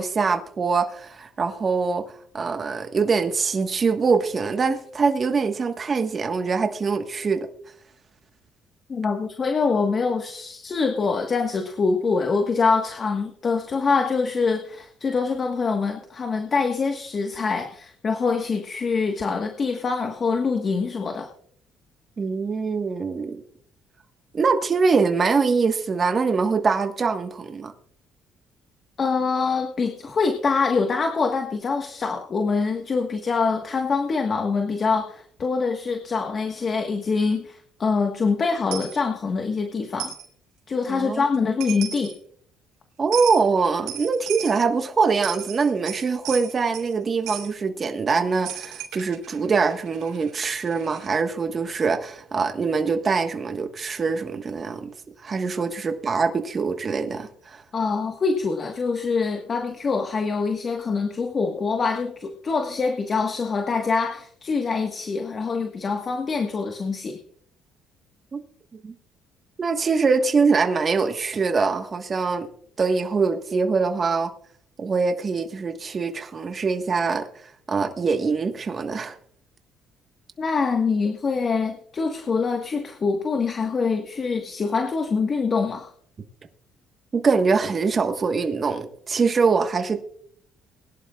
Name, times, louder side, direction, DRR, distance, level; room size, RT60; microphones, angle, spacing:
voice 1, 0.0-2.0 2.3-7.5 22.2-23.4 24.3-27.7 40.9-41.2 43.0-54.9 55.2-57.6 68.3-68.4 68.8-68.9 69.6-72.5 72.8-74.3 74.8-77.3 77.7-79.2 87.1-90.0, right 4 dB, 35° right, 6 dB, 1.4 m, -23 dB
voice 2, 8.9-21.3 29.0-40.1 40.7-42.1 57.7-67.2 80.4-85.9, left 4 dB, 35° left, 4 dB, 1.4 m, -24 dB
Coin (dropping), 38.7-39.0 40.0-40.3 41.3-41.4 41.6-42.1 43.1-43.4 43.9-44.6 45.1-46.9 47.3-47.5 48.5-51.1, right 10 dB, 85° right, 3.2 m, -35 dB
21.5 x 11.0 x 2.4 m, 0.63 s
cardioid pair, 110°, 0 cm